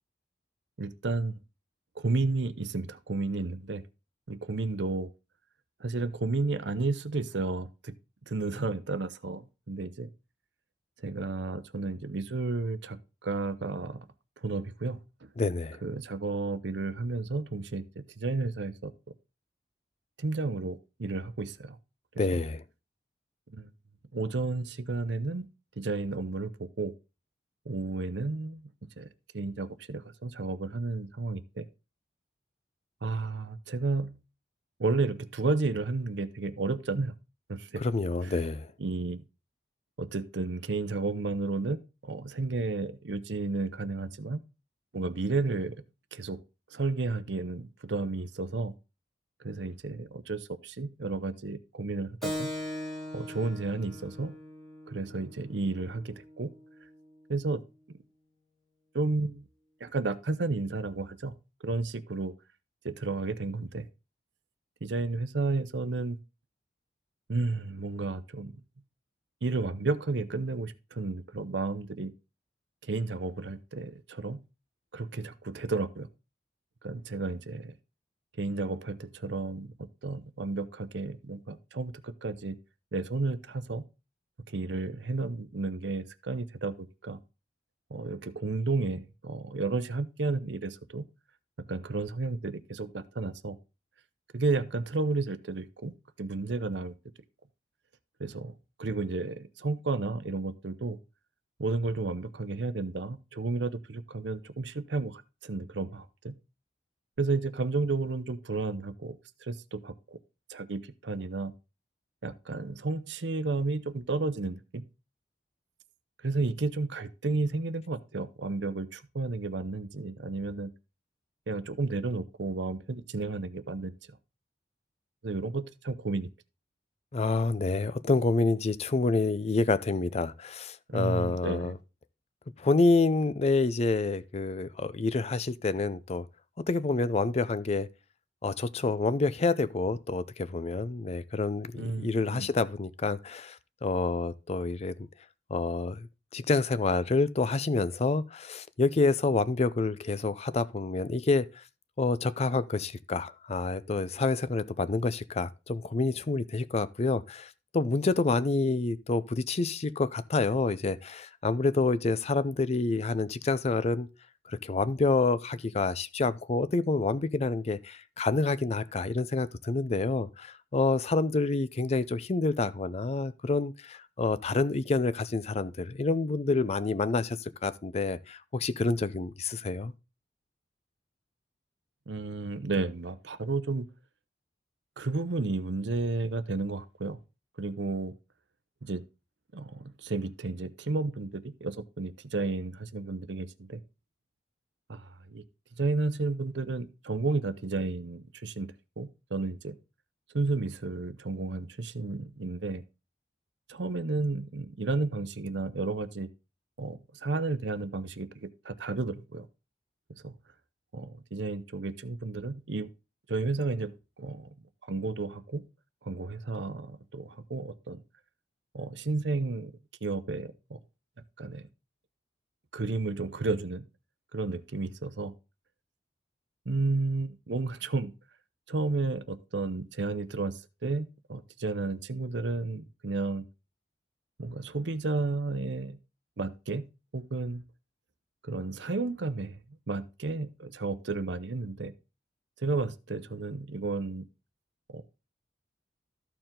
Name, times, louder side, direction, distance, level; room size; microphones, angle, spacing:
voice 1, 0.8-1.4 2.0-3.8 4.3-5.1 5.8-7.9 8.3-10.1 11.0-14.1 14.4-15.3 15.8-18.9 20.2-21.8 22.3-22.4 23.5-23.7 24.1-25.5 25.8-26.9 27.7-28.6 29.0-29.1 29.3-31.6 33.0-34.2 34.8-37.1 37.5-37.8 38.2-38.4 38.8-39.2 40.0-44.4 44.9-45.8 46.1-46.4 46.7-48.7 49.4-52.5 53.1-54.3 54.9-56.5 57.3-57.6 58.9-59.4 59.8-61.3 61.6-62.3 62.8-63.9 64.8-66.2 67.3-68.5 69.4-72.1 72.8-74.4 74.9-76.1 76.8-77.8 78.4-82.6 82.9-83.8 84.5-87.2 87.9-91.0 91.6-93.6 94.3-96.9 98.2-98.5 98.8-101.0 101.6-106.3 107.2-109.9 110.5-111.5 112.2-114.8 116.2-120.7 121.5-124.2 125.2-126.3 130.9-131.7 141.8-142.5 182.1-183.9 185.0-187.2 187.6-188.1 188.8-189.0 189.5-193.8 194.9-195.4 195.8-199.7 200.3-202.8 203.7-206.3 206.8-209.5 210.2-210.3 210.9-212.9 213.3-213.9 214.2-214.5 214.9-215.6 216.0-218.0 218.7-219.7 220.0-220.8 221.4-221.6 222.7-223.9 224.3-225.3 226.7-228.1 228.7-233.4 234.4-236.0 236.4-236.9 237.1-237.6 238.4-239.6 239.9-241.9 242.6-244.2 244.9-245.0, right 3 dB, 75° right, 0.7 m, -32 dB
voice 2, 15.4-15.8 22.2-22.6 37.8-38.7 127.1-131.8 132.6-136.3 136.7-137.9 138.4-144.9 145.5-146.1 146.3-151.6 152.0-164.1 164.5-179.9, left 3 dB, 35° left, 0.4 m, -28 dB
Keyboard (musical), 52.2-57.3, left 1 dB, ahead, 1.7 m, -41 dB
13.5 x 4.5 x 3.8 m
head